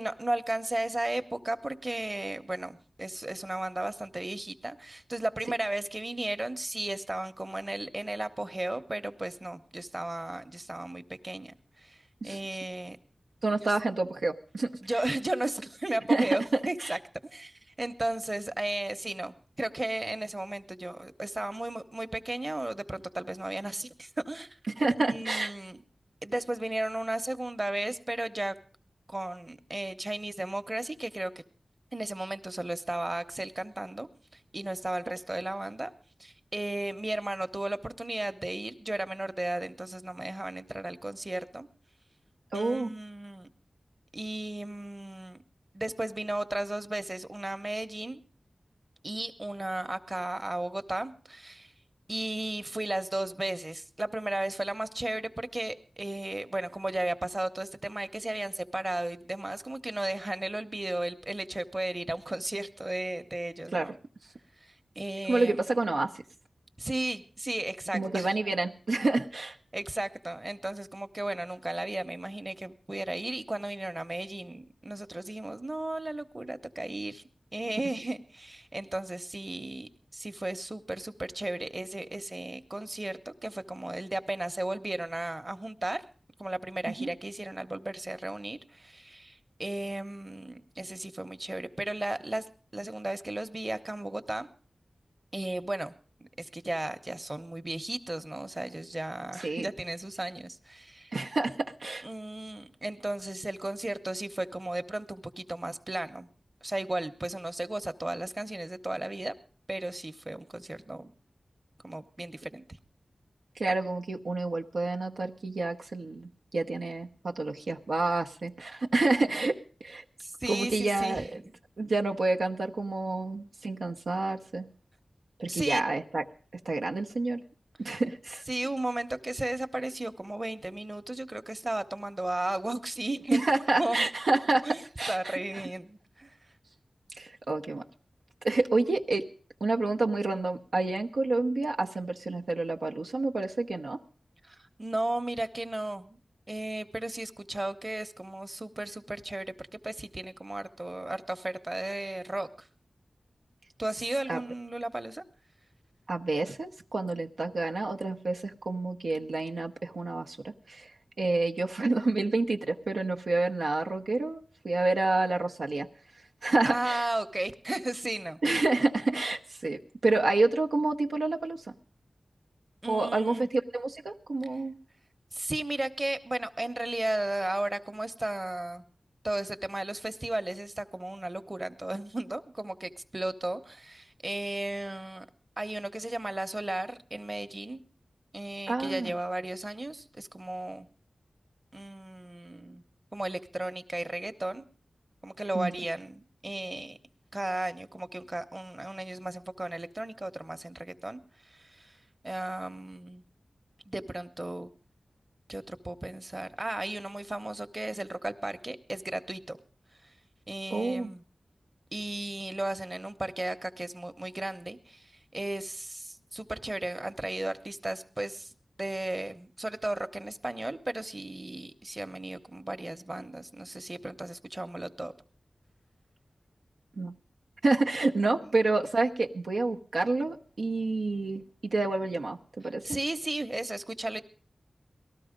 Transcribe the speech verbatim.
No, no alcancé a esa época porque, bueno, es, es una banda bastante viejita. Entonces la Sí. primera vez que vinieron sí estaban como en el, en el apogeo, pero pues no, yo estaba, yo estaba muy pequeña. Eh, Tú no yo, estabas en tu apogeo. yo, yo no estaba en mi apogeo, exacto. Entonces, eh, sí, no, creo que en ese momento yo estaba muy, muy, muy pequeña o de pronto tal vez no había nacido. Mm, Después vinieron una segunda vez, pero ya con eh, Chinese Democracy, que creo que en ese momento solo estaba Axel cantando y no estaba el resto de la banda. Eh, mi hermano tuvo la oportunidad de ir, yo era menor de edad, entonces no me dejaban entrar al concierto. Oh, Mm, y mm, después vino otras dos veces, una a Medellín y una acá a Bogotá. Y fui las dos veces. La primera vez fue la más chévere porque, eh, bueno, como ya había pasado todo este tema de que se habían separado y demás, como que no deja en el olvido el, el hecho de poder ir a un concierto de, de ellos, ¿no? claro. Como lo que Eh, pasa con Oasis. sí, sí, Como exacto, que van y vienen. exacto. Entonces, como que, bueno, nunca en la vida me imaginé que pudiera ir y cuando vinieron a Medellín, nosotros dijimos, no, la locura, toca ir. Eh, entonces, sí, sí fue súper, súper chévere ese, ese concierto, que fue como el de apenas se volvieron a, a juntar, como la primera gira Ujú. que hicieron al volverse a reunir. Em, ese sí fue muy chévere, pero la, las- la segunda vez que los vi acá en Bogotá, eh, bueno, es que ya, ya son muy viejitos, ¿no? O sea, ellos ya, ya Sí. tienen sus años. Mm, entonces el concierto sí fue como de pronto un poquito más plano. O sea, igual pues uno se goza todas las canciones de toda la vida, pero sí fue un concierto como bien diferente. Claro, como que uno igual puede notar que ya Axel ya tiene patologías base. Como Sí, que sí, ya, sí. ya no puede cantar como sin cansarse. Porque ya Sí, está, está grande el señor. sí, un momento que se desapareció como veinte minutos, yo creo que estaba tomando agua, oxígeno, estaba re bien. Oh, qué mal. Oye, eh, una pregunta muy random. ¿Allá en Colombia hacen versiones de Lollapalooza? Me parece que no. No, mira que no. Eh, pero sí he escuchado que es como súper, súper chévere porque pues sí tiene como harto, harta oferta de rock. ¿Tú has ido a S- A, ve- algún Lollapalooza? a veces, cuando les das gana, otras veces como que el line-up es una basura. Eh, yo fui en dos mil veintitrés, pero no fui a ver nada rockero. Fui a ver a la Rosalía. Ah, ok. Sí, no. Sí, pero ¿hay otro como tipo Lollapalooza? ¿O algún Mm, festival de música? Como... sí, mira que, bueno, en realidad ahora como está todo este tema de los festivales, está como una locura en todo el mundo, como que explotó. Eh, Hay uno que se llama La Solar en Medellín, eh, que ya Ah, lleva varios años, es como, mm, como electrónica y reggaetón, como que lo ya. varían eh, cada año, como que un, ca- un- un año es más enfocado en electrónica, otro más en reggaetón. Am, de pronto, ¿qué otro puedo pensar? Ah, hay uno muy famoso que es el Rock al Parque, es gratuito. Oh, em, y lo hacen en un parque de acá que es muy, muy grande. Es súper chévere. Han traído artistas, pues, de, sobre todo rock en español, pero sí, sí han venido como varias bandas. No sé si de pronto has escuchado Molotov. no. No, pero ¿sabes qué? Voy a buscarlo y, y te devuelvo el llamado, ¿te parece? Sí, sí, eso, escúchalo.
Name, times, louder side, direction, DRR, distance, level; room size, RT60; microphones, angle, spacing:
voice 1, 0.0-11.5 11.8-13.0 13.5-13.6 14.8-17.0 17.3-24.6 24.9-25.8 26.2-28.6 29.1-31.3 31.9-35.9 36.2-41.7 42.5-43.5 44.1-45.4 45.7-48.2 49.0-51.7 52.1-64.0 64.6-65.6 66.8-68.4 69.7-77.2 77.5-86.0 86.4-92.5 92.7-94.5 95.3-95.9 96.2-101.1 102.0-106.3 106.6-109.3 109.7-111.1 111.8-112.6 120.2-121.5 125.5-125.8 128.5-133.5 133.8-134.1 134.6-136.4 144.4-146.2 146.5-152.7 153.8-155.2 166.6-168.4 172.8-173.5 175.3-178.8 179.2-185.3 185.6-187.8 188.3-190.9 191.7-192.8 193.1-194.7 195.2-197.0 197.3-201.2 201.5-202.0 202.2-203.2 203.9-204.7 205.5-209.6 210.5-211.2 211.9-218.5 218.8-225.1 228.4-228.5 232.8-234.2, right 1 dB, 35° right, 8 dB, 1.1 m, -35 dB
voice 2, 13.4-14.8 16.1-16.9 24.8-25.5 42.5-42.9 63.7-63.9 65.3-66.1 67.9-69.6 86.9-87.1 99.4-99.7 101.1-102.0 113.6-120.0 120.5-121.4 121.8-124.7 125.4-126.2 126.6-127.4 127.8-128.4 133.3-135.4 137.1-137.8 138.4-139.3 139.6-144.0 154.3-154.4 156.1-160.9 161.2-165.9 166.4-167.0 168.4-171.6 172.8-173.5 173.7-174.8 188.7-189.1 195.5-195.7 210.7-211.1 227.0-227.1 227.6-232.8, right 3 dB, 90° right, 1 dB, 0.8 m, -29 dB
18.5 x 13.0 x 5.2 m, 0.42 s
cardioid pair, 45°, 0 cm